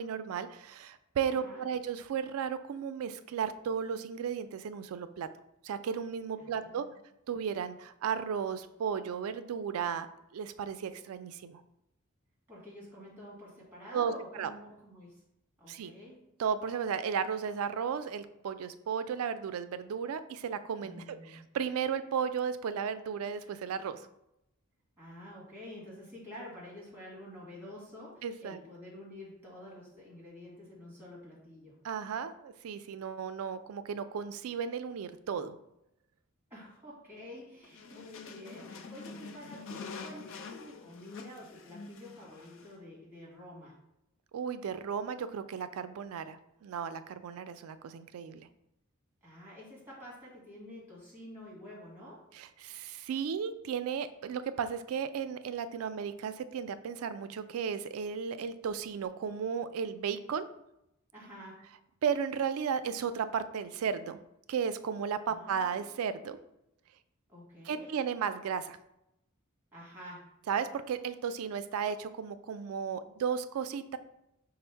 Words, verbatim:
normal, pero para ellos fue raro como mezclar todos los ingredientes en un solo plato. O sea, que en un mismo plato tuvieran arroz, pollo, verdura, les parecía extrañísimo. ¿Porque ellos comen todo por Todo separado o separado. cómo cómo es? Sí, Okey. todo por sepa o sea, el arroz es arroz, el pollo es pollo, la verdura es verdura y se la comen Ujú. primero el pollo, después la verdura y después el arroz. Ah, okey. Entonces sí, claro, para ellos fue algo novedoso el Exacto. poder unir todos los ingredientes en un solo platillo. Ajá, sí, sí, no no, como que no conciben el unir todo. Okey, muy bien. Oye, y para ti, ¿cuál es tu comida o tu platillo favorito de de Roma? Uy, de Roma, yo creo que la carbonara. No, la carbonara es una cosa increíble. Ah, es esta pasta que tiene tocino y huevo, ¿no? Sí, tiene lo que pasa es que en en Latinoamérica se tiende a pensar mucho que es el el tocino como el bacon Ajá. pero en realidad es otra parte del cerdo, que es como la papada de Ah. cerdo que Okey. tiene más grasa. Ajá. ¿Sabes? Porque el tocino está hecho como como dos cositas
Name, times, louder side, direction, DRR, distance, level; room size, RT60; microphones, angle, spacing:
voice 1, 0.0-5.3 5.6-6.9 7.3-10.1 10.3-11.6 13.9-14.5 15.7-15.9 16.4-24.0 28.2-28.6 31.8-35.6 44.3-48.5 52.3-60.5 62.0-64.2 64.5-66.4 67.7-68.8 70.5-74.0, right 7 dB, 90° right, 12 dB, 0.3 m, -34 dB
voice 2, 1.3-1.6 6.4-6.9 12.5-15.2 15.6-16.3 20.8-21.5 25.0-31.8 36.5-43.9 49.2-52.3 61.1-61.8 65.3-65.9 67.3-68.0 69.7-70.3, left 1 dB, 10° right, -5 dB, 1.5 m, -49 dB
sound 1, 37.6-42.8, left 4 dB, 60° left, 0.4 m, -46 dB
5.1 x 2.0 x 4.4 m, 0.83 s
head